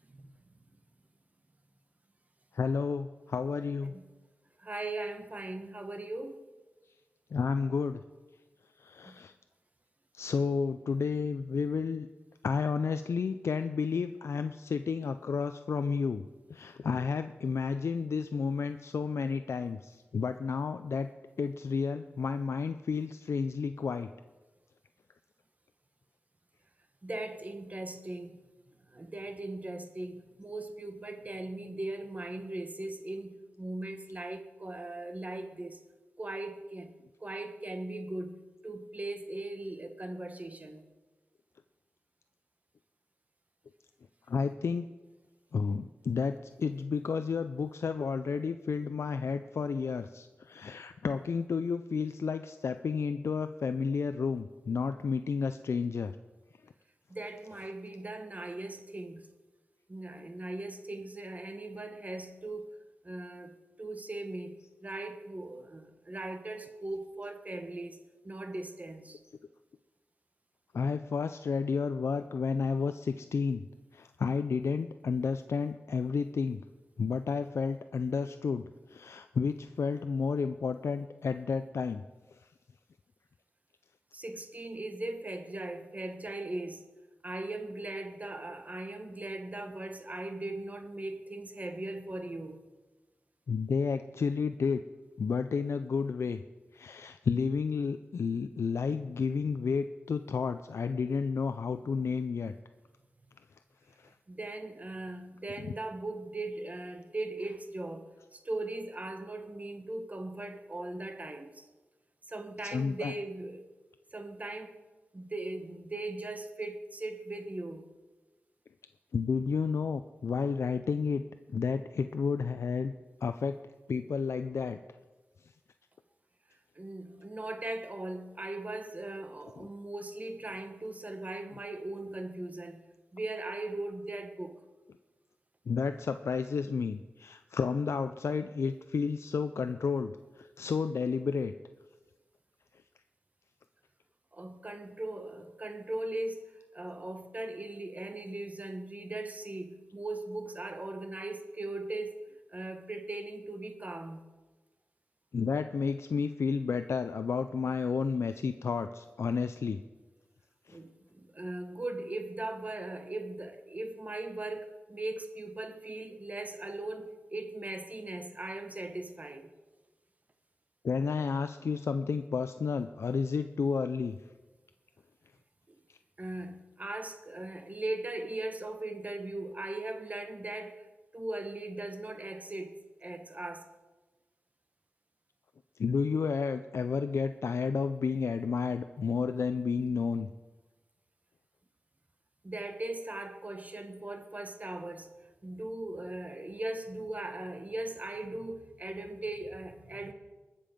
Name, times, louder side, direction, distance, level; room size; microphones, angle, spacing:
voice 1, 2.5-3.9 7.3-8.0 8.8-9.3 10.1-12.1 12.4-16.2 16.5-21.1 21.4-24.1 44.3-44.9 45.5-56.1 70.7-73.6 73.9-76.6 77.0-78.6 78.9-82.0 93.5-94.8 95.2-96.4 96.7-102.5 104.0-104.1 105.6-105.7 112.6-113.1 119.1-121.2 121.5-122.9 123.2-123.6 123.9-124.8 129.6-129.7 135.7-141.5 155.3-159.8 160.7-160.8 170.8-174.2 185.8-190.3, left 5 dB, 85° left, 0.4 m, -31 dB
voice 2, 4.6-6.4 9.0-9.2 27.0-28.3 28.9-35.8 36.2-36.9 37.2-38.4 38.6-40.9 57.1-59.3 59.9-62.7 63.0-64.5 64.8-68.0 68.2-69.2 84.1-86.8 87.2-92.6 104.3-111.6 112.3-113.6 114.1-114.8 115.1-117.9 126.7-132.8 133.1-134.6 144.3-152.1 152.5-154.3 160.7-169.5 175.7-175.8 176.2-180.8 181.1-183.7 192.4-195.1 195.4-200.1, right 2 dB, 35° right, 1.3 m, -39 dB
20.0 x 6.9 x 5.2 m
wide cardioid pair, 70°, 5 cm